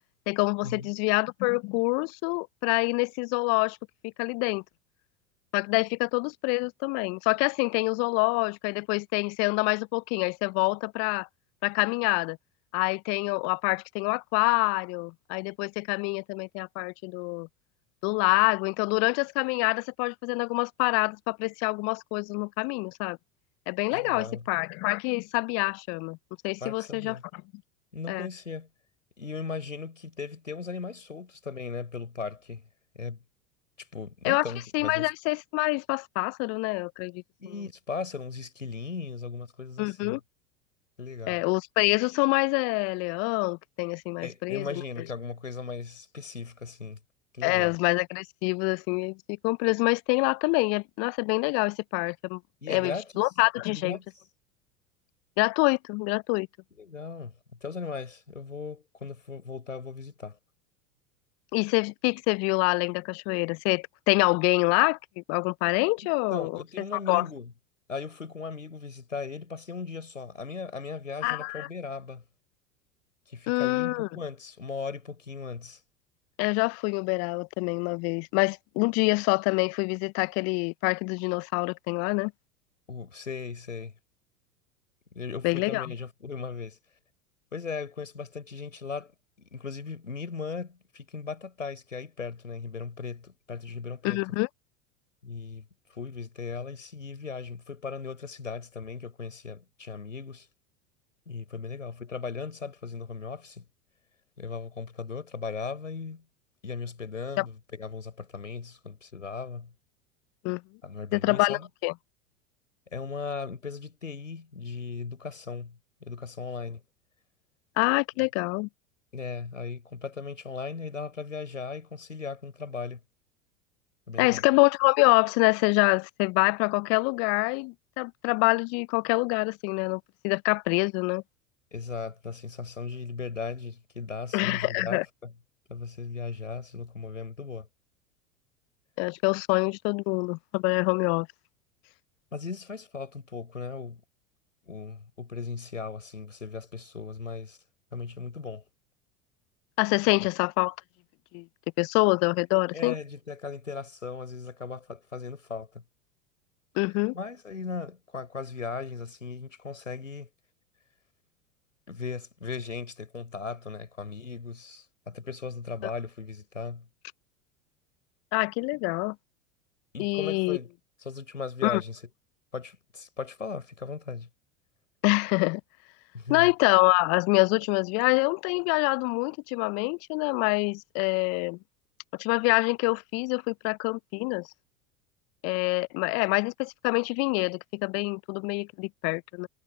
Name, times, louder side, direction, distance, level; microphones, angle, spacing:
voice 1, 0.3-3.8 4.0-4.6 5.5-11.3 11.6-12.4 12.7-17.5 18.0-23.2 23.7-26.2 26.4-27.2 28.1-28.3 34.2-34.4 34.7-37.2 39.8-40.2 41.3-44.7 47.4-49.2 49.4-52.4 52.7-54.0 55.4-56.5 61.5-66.6 67.1-67.3 71.2-71.7 73.5-74.1 76.4-82.3 85.4-85.9 94.0-94.5 107.4-107.5 110.4-110.6 111.1-111.9 117.8-118.7 124.2-131.2 134.3-135.0 139.0-141.3 149.8-150.7 151.3-151.5 151.8-152.9 156.8-157.1 168.3-169.2 170.0-170.6 171.6-171.8 175.0-175.6 176.3-181.6 182.2-184.5 185.4-189.5, left 32 dB, 40° left, 0.7 m, -26 dB
voice 2, 23.9-24.4 26.6-27.2 27.9-28.7 29.2-32.6 32.9-33.2 33.8-35.1 37.4-40.2 41.0-41.4 44.2-47.0 47.3-47.8 52.6-53.2 53.7-54.0 56.7-57.3 57.6-60.4 66.0-67.5 67.9-72.2 73.3-75.8 82.9-83.9 85.1-86.8 87.5-94.2 95.2-100.5 101.3-103.6 104.4-106.2 106.6-109.7 110.8-111.7 112.9-116.8 119.1-123.0 124.1-124.4 131.7-135.3 135.7-137.7 142.3-144.0 144.7-147.6 147.9-148.6 150.2-150.3 152.5-155.8 157.1-160.3 161.9-166.9 169.9-170.7 171.0-172.0 172.5-174.3 176.1-176.5, left 5 dB, 85° left, 5.8 m, -37 dB
figure-of-eight pair, 80°, 37 cm